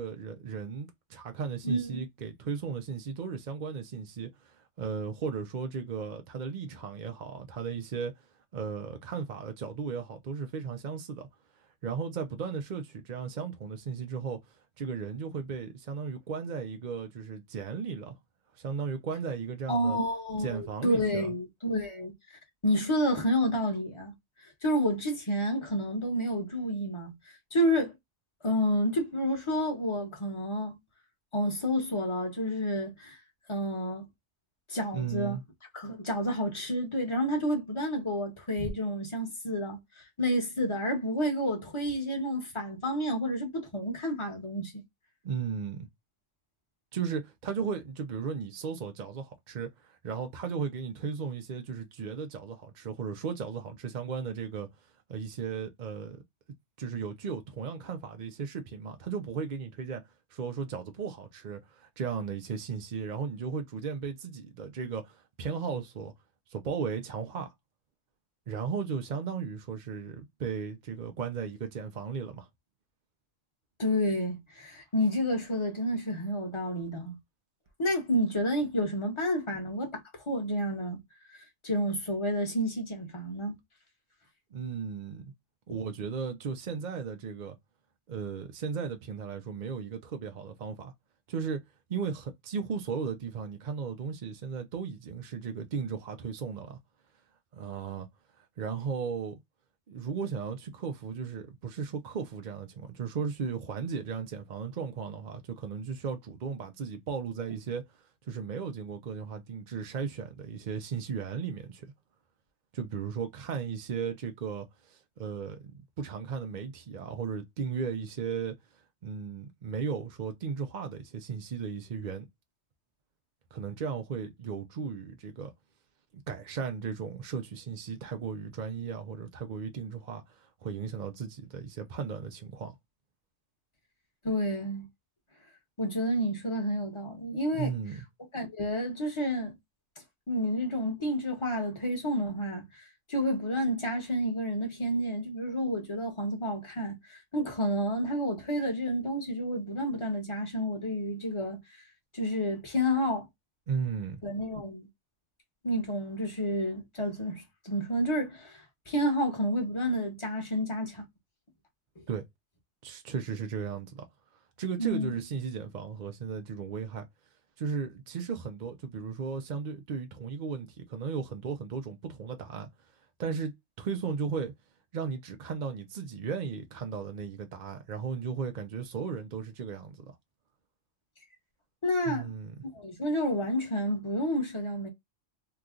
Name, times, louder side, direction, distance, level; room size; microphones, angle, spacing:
voice 1, 0.0-8.1 8.5-11.3 11.8-18.2 18.5-20.0 20.4-21.3 34.9-35.4 45.2-45.9 46.9-54.7 55.1-56.2 56.8-60.0 60.3-66.1 66.5-67.5 68.5-72.5 84.5-85.3 85.7-87.6 88.1-90.9 91.3-91.6 91.9-96.8 97.5-98.1 98.4-99.4 99.9-107.8 108.3-111.9 112.7-118.6 119.0-122.3 123.5-125.5 126.3-132.8 137.5-138.1 153.7-154.2 162.1-162.2 162.8-164.1 164.6-167.1 167.6-172.7 173.2-173.5 173.8-174.5 174.9-180.2 182.0-182.6, right 6 dB, 50° right, 0.6 m, -36 dB
voice 2, 1.6-2.0 19.7-22.1 22.6-24.1 24.6-27.1 27.5-27.9 28.4-30.8 31.3-33.2 33.5-34.1 34.7-35.4 35.7-39.8 40.2-44.8 73.8-77.2 77.8-80.0 80.3-81.0 81.6-83.6 134.2-134.9 135.8-137.7 138.3-139.6 140.3-142.7 143.1-151.6 152.1-153.3 154.2-154.9 155.6-158.6 158.9-161.1 164.8-165.1 181.8-182.3 182.7-184.9, equal, 25° left, 1.1 m, -30 dB
2.9 x 2.3 x 3.6 m
omnidirectional pair, 1.2 m